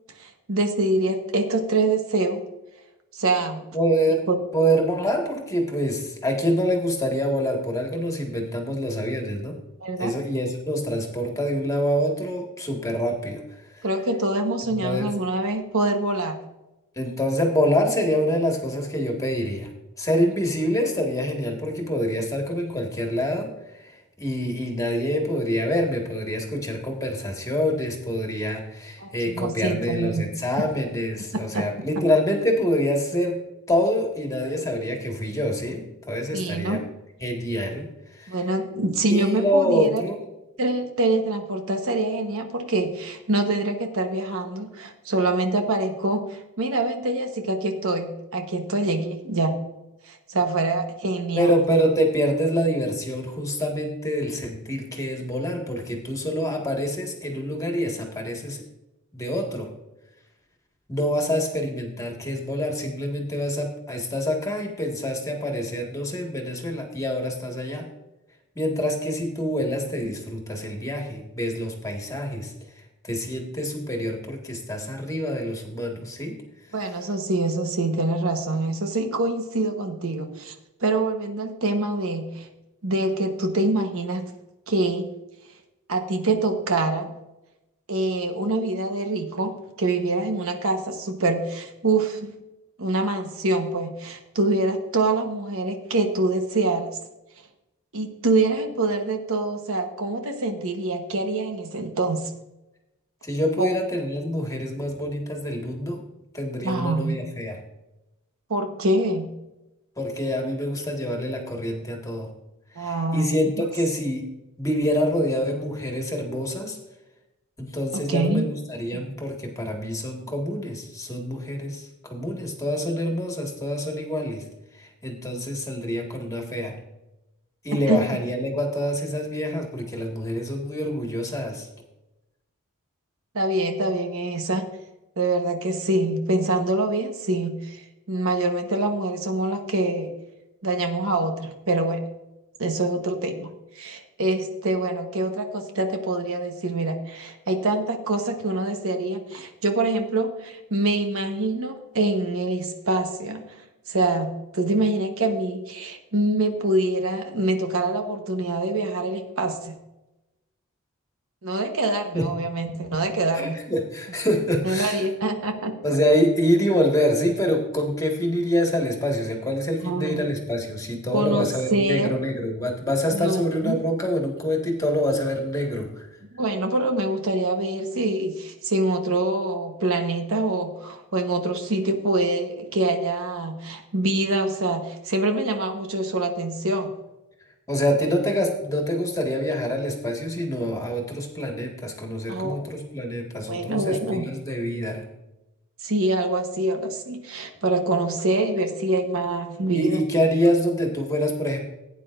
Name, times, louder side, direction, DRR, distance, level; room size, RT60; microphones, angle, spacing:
voice 1, 0.2-2.4 3.1-3.6 4.3-4.4 9.8-10.1 13.8-16.4 29.0-30.2 31.5-31.7 36.3-36.8 38.3-40.0 40.6-49.6 50.1-51.9 76.7-80.5 80.8-82.5 82.8-84.3 84.7-85.1 85.9-87.1 87.9-89.5 89.8-92.3 92.8-96.9 97.9-102.3 103.6-103.7 106.6-107.2 108.5-109.3 112.8-113.6 117.9-118.5 118.9-119.0 127.7-128.0 133.3-134.7 135.2-140.1 140.6-142.0 142.6-159.7 161.4-163.6 164.6-165.8 169.8-170.3 171.1-172.1 173.1-173.8 176.3-186.9 192.3-192.6 193.4-194.3 195.8-200.0, right 2 dB, 65° right, 5 dB, 1.2 m, -25 dB
voice 2, 3.7-4.3 4.5-9.6 10.0-13.4 14.7-15.1 17.0-19.7 20.0-23.5 23.8-23.9 24.2-33.4 33.7-36.8 37.2-37.9 38.1-38.4 39.1-40.2 51.4-58.6 59.1-59.7 60.9-67.9 68.6-72.5 73.1-76.4 103.2-106.0 106.3-107.6 110.0-112.3 112.8-114.2 114.6-116.8 117.6-124.4 124.8-126.7 127.6-131.7 162.1-162.3 163.3-165.1 165.8-176.1 187.7-195.0 199.7-201.6, equal, 15° left, 2 dB, 1.8 m, -26 dB
16.5 x 9.4 x 2.6 m, 0.96 s
head